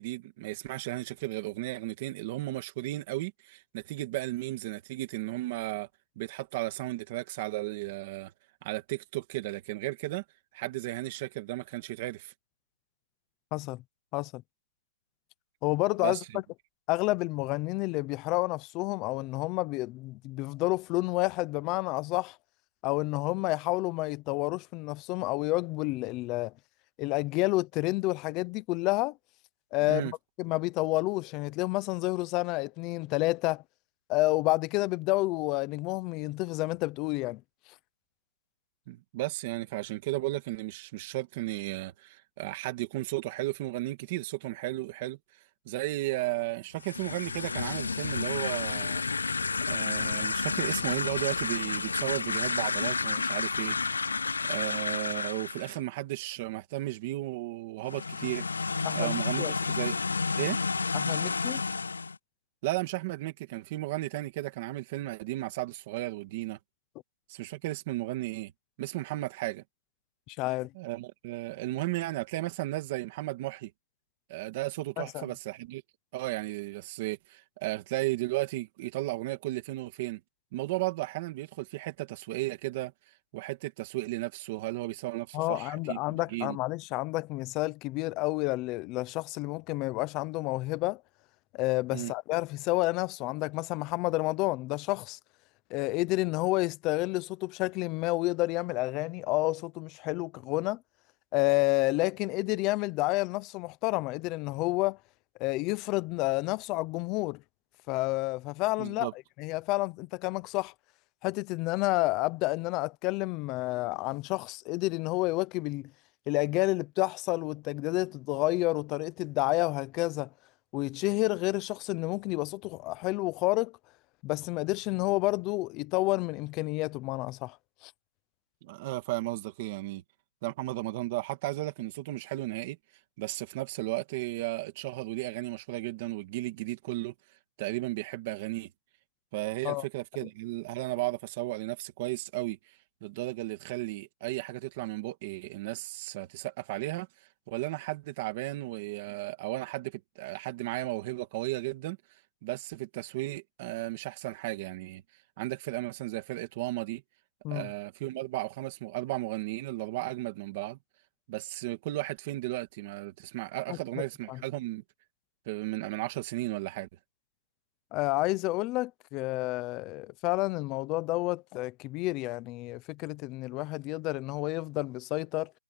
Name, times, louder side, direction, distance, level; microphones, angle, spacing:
voice 1, 0.0-5.9 6.2-8.3 8.6-10.2 10.5-12.3 16.0-16.2 29.8-30.1 38.9-45.2 45.7-49.0 49.6-53.8 54.5-58.5 58.9-60.0 60.4-60.6 62.6-66.6 67.3-68.5 68.8-69.6 70.7-73.7 74.3-75.8 76.1-80.2 80.5-82.9 83.3-86.0 86.3-86.6 91.9-92.1 108.8-109.1 128.6-130.0 130.4-132.8 133.2-137.1 137.6-138.7 139.3-147.1 147.5-152.0 152.4-155.0 155.4-157.0 157.5-160.8 161.3-164.8 165.5-166.9, right 18 dB, 20° right, 2.4 m, -34 dB
voice 2, 13.5-13.8 14.1-14.4 15.6-16.4 16.9-22.4 22.8-26.5 27.0-29.1 29.7-33.6 34.1-37.4 58.8-59.5 60.9-61.6 70.3-70.7 75.0-75.3 85.3-91.0 91.5-95.2 95.7-100.8 101.3-105.0 105.4-107.4 107.9-109.1 109.4-110.7 111.2-115.9 116.3-120.3 120.7-123.7 124.2-127.6 127.8-127.9 139.6-139.8 157.4-157.7 163.7-163.8 164.3-164.4 167.9-175.5, left 21 dB, 10° left, 0.6 m, -30 dB
sound 1, 46.7-55.8 57.8-62.2, left 4 dB, 75° left, 0.3 m, -31 dB
hypercardioid pair, 180°, 0 cm